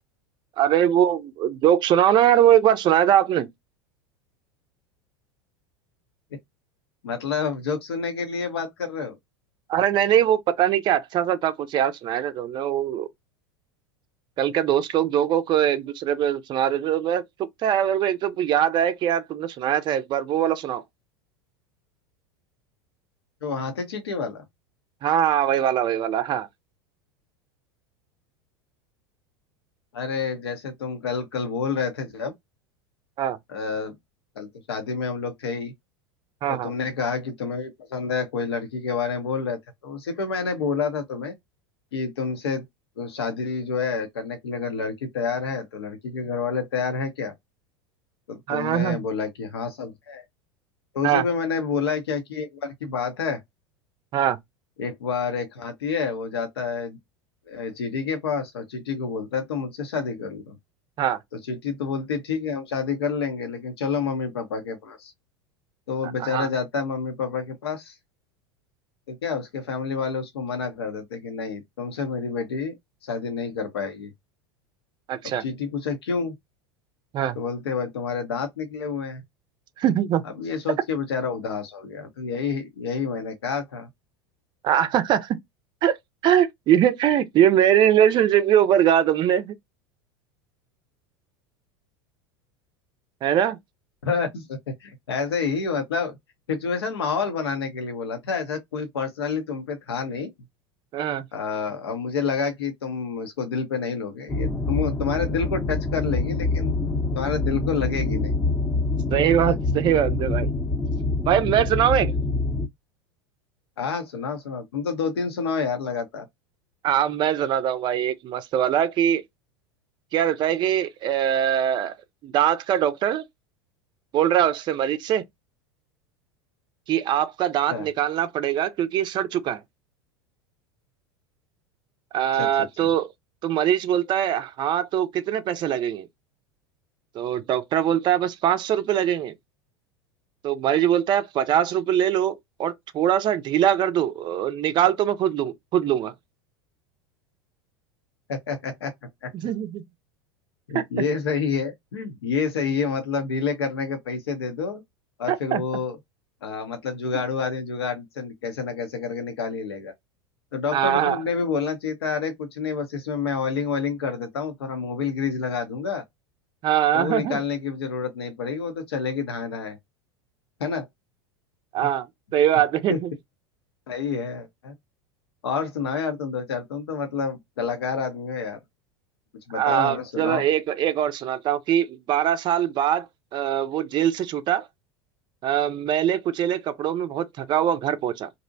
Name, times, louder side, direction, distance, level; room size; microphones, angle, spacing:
voice 1, 0.6-3.5 9.7-13.1 14.4-20.8 25.0-26.5 33.2-33.4 36.4-36.7 48.5-49.0 51.0-51.2 54.1-54.4 61.0-61.2 66.2-66.5 75.1-75.4 77.1-77.4 79.8-80.2 84.6-85.4 85.8-86.0 86.2-89.5 93.2-93.6 100.9-101.2 109.1-110.5 111.3-112.1 116.8-119.2 120.1-121.9 122.2-123.2 124.1-125.2 126.9-129.6 132.1-133.1 133.4-136.1 137.2-139.3 140.4-146.1 149.3-149.8 150.7-150.8 155.3-155.6 160.7-161.2 166.6-167.4 171.7-172.1 172.3-173.1 179.5-183.1 183.3-184.6 185.4-188.3, right 10 dB, 35° right, 0.5 m, -22 dB
voice 2, 7.0-9.2 23.4-24.4 29.9-32.3 33.5-34.0 34.4-35.7 36.5-39.6 39.8-41.3 41.9-42.6 43.0-47.3 48.3-50.2 50.9-53.4 54.8-57.0 57.5-60.5 61.4-65.1 65.9-67.9 69.1-72.7 73.0-74.1 75.2-76.3 77.3-79.2 80.4-83.9 94.0-96.2 96.5-100.3 101.3-106.8 107.1-108.3 109.4-109.5 113.8-116.3 127.7-127.9 132.3-132.7 148.3-148.9 149.2-149.3 150.7-154.8 155.2-156.0 156.4-159.9 160.5-166.0 166.9-169.8 170.6-170.9 172.9-173.0 173.9-174.7 175.4-178.6 179.5-180.4, left 5 dB, 75° left, 0.6 m, -28 dB
sound 1, 104.3-112.7, left 3 dB, 15° left, 0.6 m, -26 dB
2.6 x 2.1 x 2.5 m
figure-of-eight pair, 85°, 13 cm